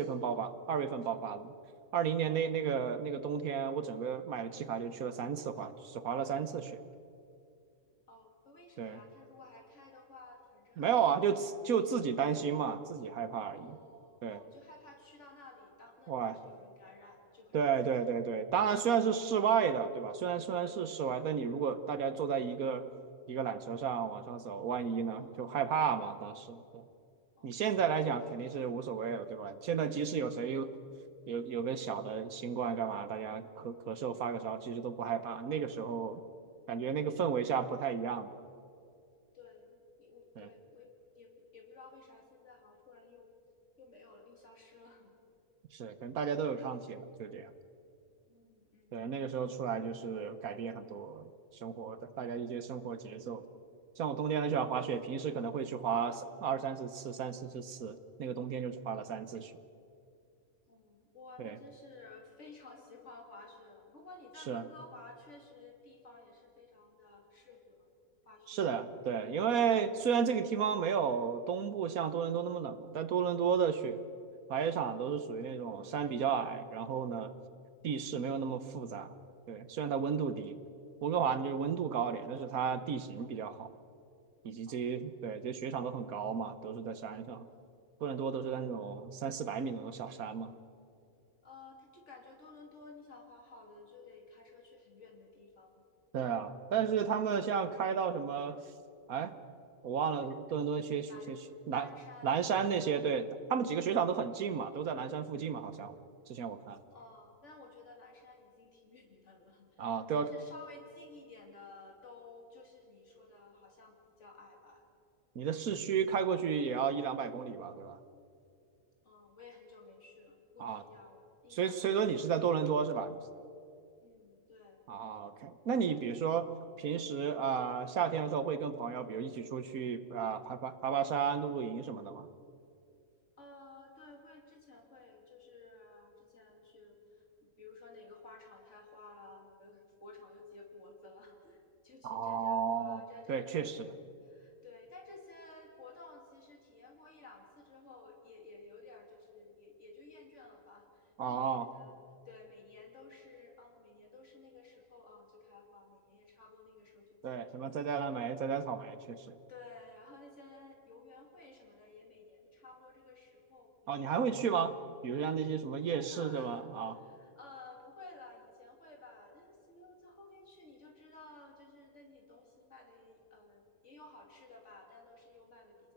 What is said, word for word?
月份爆发，二月份爆发的。二零年那那个那个冬天，我整个买了季卡就去了三次滑，只滑了三次雪。哦，为什么呀？他如果还开的话，没有啊，就就自己担心嘛，自己害怕而已。对。就害怕去到那里，当那里就有感染。对对对对，当然虽然是室外的，对吧？虽然虽然是室外，但你如果大家坐在一个一个缆车上往上走，万一呢？就害怕嘛，当时。你现在来讲肯定是无所谓了，对吧？现在即使有谁有有有个小的新冠干嘛，大家咳咳嗽发个烧，其实都不害怕。那个时候感觉那个氛围下不太一样。对，对，也也不知道为啥现在好像突然又又没有了，又消失了。是，可能大家都有抗体了，就这样。对，那个时候出来就是改变很多生活的，大家一些生活节奏。像我冬天很喜欢滑雪，平时可能会去滑二三十次、三四十次，那个冬天就只滑了三次雪。哇，真是非常喜欢滑雪。如果你在温哥华，确实地方也是非常的适合滑雪。是的，对，因为虽然这个地方没有东部像多伦多那么冷，但多伦多的雪滑雪场都是属于那种山比较矮，然后呢地势没有那么复杂。对，虽然它温度低，温哥华就是温度高一点，但是它地形比较好。以及这些对这些雪场都很高嘛，都是在山上，多伦多都是那种三四百米那种小山嘛。呃，就感觉多伦多你想滑好的就得开车去很远的地方。对啊，但是他们像开到什么，哎，我忘了多伦多那些雪雪南南山那些，对他们几个雪场都很近嘛，都在南山附近嘛，好像之前我看。哦，但我觉得南山已经挺远的了。啊，对啊。就是稍微近一点的都就是你说的，好像。你的市区开过去也要一两百公里吧，对吧？嗯，我也很久没去了。啊，所以所以说你是在多伦多是吧？嗯，对。啊 ，OK， 那你比如说平时啊、呃、夏天的时候会跟朋友，比如一起出去啊、呃、爬爬爬爬山、露露营什么的吗？呃，对，会之前会就是之前去，比如说哪个花场开花了，火场就结果子了，就去摘摘花。哦，对，确实。哦，对，每年都是啊，每年都是那个时候啊就开花，每年也差不多那个时候就。对，什么摘摘蓝莓、摘摘草莓，确实。对，然后那些游园会什么的也每年差不多这个时候。哦，你还会去吗？比如像那些什么夜市是吗？啊。呃，不会了，以前会吧，那在后面去你就知道，就是那里东西卖的呃也有好吃的吧，但都是又卖的比较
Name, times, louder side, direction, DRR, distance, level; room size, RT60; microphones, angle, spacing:
voice 1, 0.0-1.5 1.9-6.8 8.8-9.0 10.8-13.8 14.2-14.4 16.1-16.4 17.5-22.9 23.3-26.9 27.4-30.7 31.3-36.2 36.7-38.3 40.4-40.5 45.7-47.5 48.9-51.3 51.6-53.4 54.0-59.5 61.4-61.6 64.5-64.6 68.5-74.0 74.5-77.3 77.8-79.1 79.5-80.6 81.0-83.7 84.4-87.5 88.0-90.5 96.1-98.6 99.1-99.3 99.8-101.4 101.7-101.9 102.2-106.0 106.3-106.8 109.8-110.3 115.3-118.0 120.6-120.8 121.5-123.4 124.9-126.5 126.8-132.3 142.0-143.0 143.3-143.7 151.2-151.7 157.2-159.3 163.9-164.8 165.0-167.0, right 7 dB, 80° right, 12 dB, 1.5 m, -33 dB
voice 2, 8.1-11.5 13.4-18.5 20.6-21.0 24.9-25.9 27.4-27.6 28.1-28.2 39.3-43.3 43.8-45.1 48.3-49.1 54.3-54.8 60.7-67.9 68.2-68.7 84.7-84.9 87.4-87.7 88.5-88.7 91.4-95.8 97.1-97.6 101.1-101.3 101.7-102.3 103.5-103.8 106.9-114.9 119.0-122.8 124.0-124.8 133.4-157.6 159.5-164.5 165.7-166.6 166.9-175.9, left 3 dB, 55° left, 1 dB, 3.2 m, -55 dB
27.0 x 20.0 x 6.1 m, 2.5 s
omnidirectional pair, 1.5 m